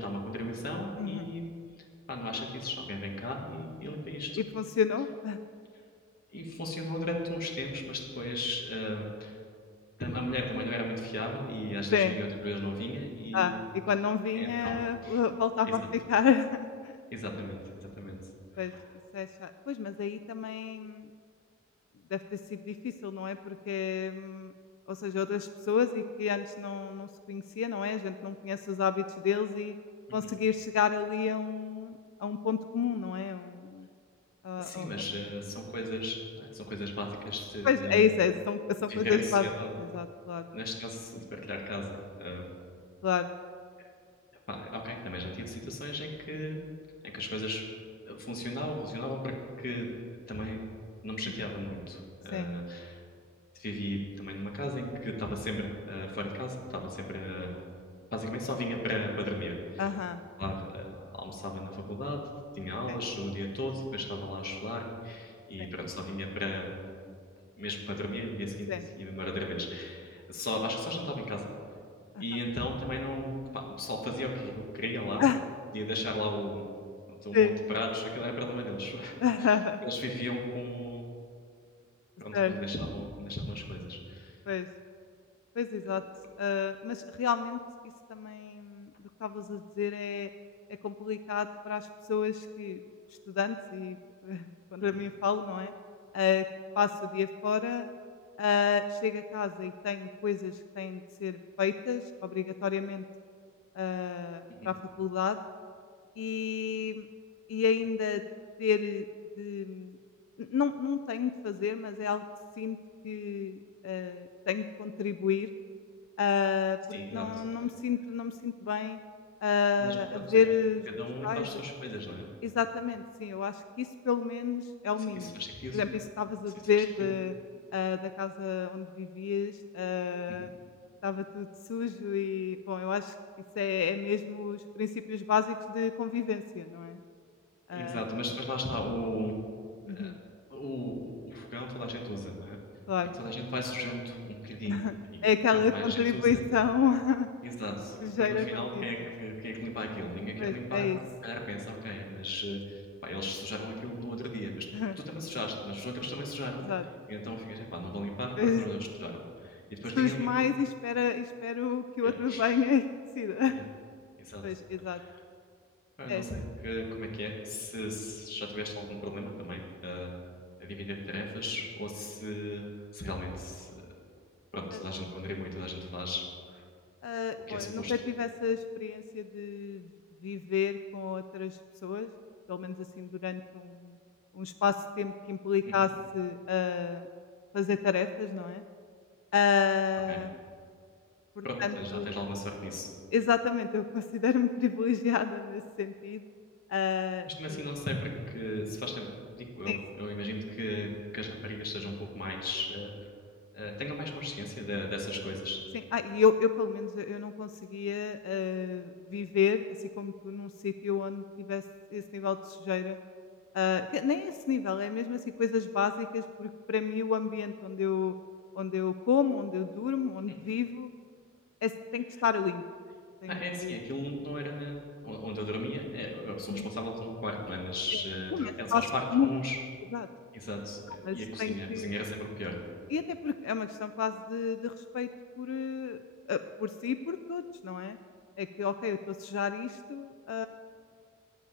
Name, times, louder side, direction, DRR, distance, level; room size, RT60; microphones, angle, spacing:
voice 1, 0.0-1.4 2.1-4.3 6.3-9.4 10.0-13.6 14.3-14.8 15.0-15.2 15.7-15.8 17.1-18.2 18.5-18.8 34.6-38.0 38.9-39.7 40.5-42.4 44.5-46.6 47.1-47.6 48.0-49.9 50.3-50.7 51.0-53.0 53.5-57.6 58.1-59.9 60.4-62.2 62.5-66.7 67.6-68.7 69.0-71.5 72.2-75.3 75.7-76.6 77.1-79.1 79.4-79.5 79.8-81.0 82.2-84.4 85.8-86.0 116.9-117.4 119.8-120.4 120.9-122.2 125.1-125.8 137.7-139.3 139.9-140.1 140.5-142.6 143.2-144.8 145.1-145.2 145.5-146.4 147.4-150.9 151.2-154.7 155.1-156.6 157.1-160.3 162.0-162.6 163.5-163.6 164.2-164.4 164.9-165.1 166.0-170.2 170.6-172.6 172.9-173.7 174.5-176.6 177.5-177.9 185.7-185.8 190.1-190.2 191.4-192.9 197.3-202.9 203.5-205.6 223.2-224.8 225.0-229.6 230.3-232.6, left 1 dB, 50° left, 1 dB, 1.6 m, -36 dB
voice 2, 4.4-5.4 11.9-12.2 13.3-13.5 13.9-15.8 16.1-17.0 18.6-18.7 19.1-21.1 22.1-24.5 24.9-29.7 30.1-33.9 34.4-34.9 37.6-39.5 39.8-40.5 43.0-43.3 52.3-52.5 59.8-60.2 62.9-63.0 65.6-65.7 68.7-68.8 72.1-72.2 75.2-75.4 77.3-77.5 79.2-79.8 82.3-82.5 84.5-84.7 85.6-86.0 86.4-87.6 88.1-88.9 89.2-90.3 90.8-92.8 93.3-94.0 94.2-95.7 96.1-96.4 96.8-97.9 98.4-103.0 103.8-105.4 106.2-107.1 107.5-108.2 108.6-109.0 109.4-110.0 110.4-112.2 112.6-112.8 113.0-115.5 116.2-119.0 119.4-120.9 121.2-121.5 122.4-125.4 125.7-127.3 127.7-130.5 131.0-133.1 133.6-137.0 137.7-138.0 139.8-140.2 142.9-143.1 144.7-144.9 145.2-147.3 148.0-148.9 150.4-151.0 154.7-155.0 156.7-156.8 158.4-158.7 160.0-162.9 163.2-163.5 164.4-165.0 166.1-166.2 177.0-179.9 180.2-182.1 182.5-184.0 184.3-187.1 187.5-188.6 189.3-190.3 191.4-192.1 193.1-196.2 196.7-197.6 199.7-199.8 205.9-209.7 210.0-211.6 211.9-213.0 213.5-218.1 218.6-220.9 221.6-222.6 223.2-223.8 226.5-226.7 227.9-228.0 228.3-228.8 229.1-229.3 229.9-230.1 231.0-231.9 232.9-235.1 235.4-236.0 236.3-238.0 238.4-240.5, left 7 dB, 85° left, 11 dB, 0.3 m, -30 dB
9.2 x 7.9 x 7.6 m, 2.2 s
head